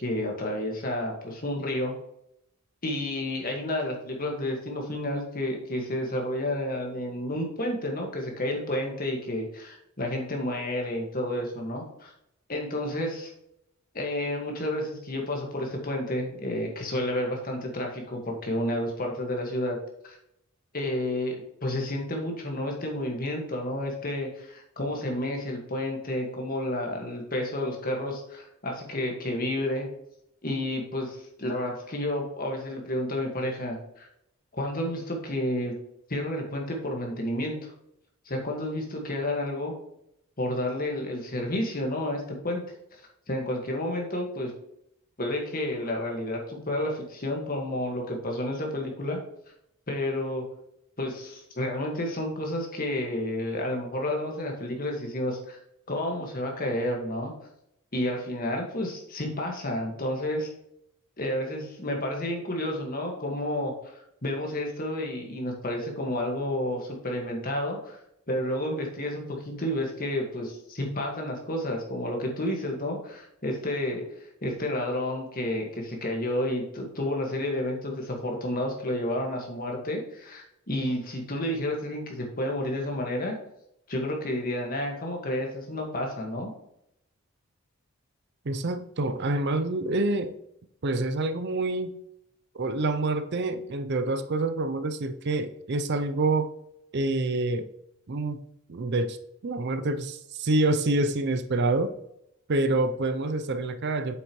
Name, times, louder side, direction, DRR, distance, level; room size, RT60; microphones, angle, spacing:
voice 1, 0.0-1.9 2.8-12.1 12.5-13.3 13.9-19.8 20.1-20.2 20.7-29.9 30.4-34.1 34.6-35.7 36.1-37.6 38.3-39.7 40.4-42.6 43.3-44.5 45.2-49.2 49.9-50.4 51.0-55.6 55.9-57.3 57.9-60.5 61.2-63.7 64.2-68.0 68.3-74.0 74.4-83.3 83.9-86.5, left 1 dB, 40° left, 1 dB, 1.7 m, -30 dB
voice 2, 88.5-90.3 90.8-92.0 92.5-96.5 96.9-97.7 98.1-98.4 98.7-99.2 99.4-101.9 102.5-104.2, right 2 dB, 50° right, 10 dB, 0.5 m, -27 dB
7.8 x 6.6 x 3.1 m, 0.77 s
head